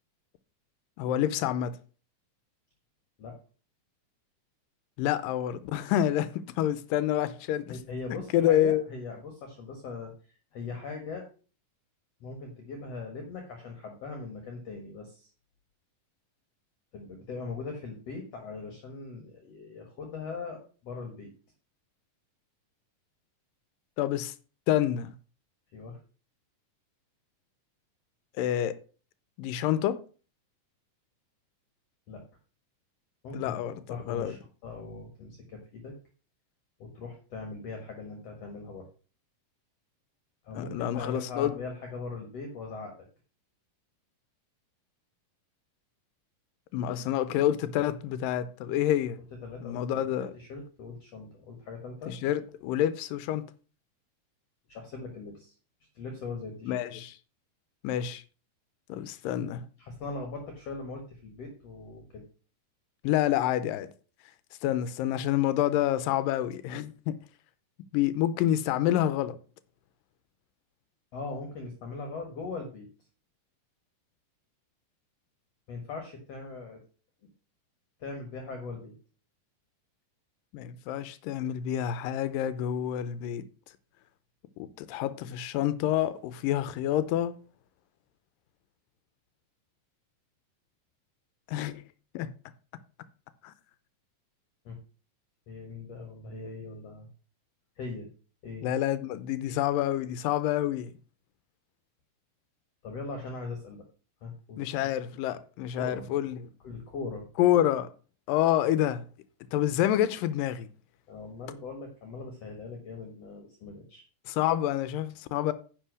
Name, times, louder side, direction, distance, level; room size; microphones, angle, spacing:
voice 1, 1.0-1.8 5.0-7.8 8.3-8.8 24.0-24.3 24.7-25.1 28.4-28.8 29.4-30.0 33.3-33.8 34.1-34.4 40.5-41.6 46.7-49.2 49.6-50.3 52.1-53.4 56.7-57.2 57.8-58.2 58.9-59.6 63.0-63.9 64.6-67.1 67.9-69.4 80.5-83.4 84.6-87.4 91.5-91.8 92.1-92.3 93.4-93.5 98.6-100.9 104.6-106.5 107.4-107.9 108.3-109.0 109.5-110.7 114.3-115.5, left 12 dB, 85° left, 2.4 m, -28 dB
voice 2, 7.7-11.2 12.2-15.3 16.9-21.3 25.7-26.0 32.1-32.2 33.2-35.9 36.8-38.9 40.4-43.0 49.4-52.1 54.7-55.5 55.9-56.7 59.8-62.2 71.1-72.9 75.7-76.8 78.0-78.9 94.7-94.8 95.5-97.1 97.8-98.1 98.4-98.7 102.8-103.9 104.2-104.9 105.7-106.1 106.6-107.3 111.1-114.0, left 4 dB, 55° left, 2.4 m, -40 dB
10.0 x 5.4 x 6.3 m
omnidirectional pair, 3.9 m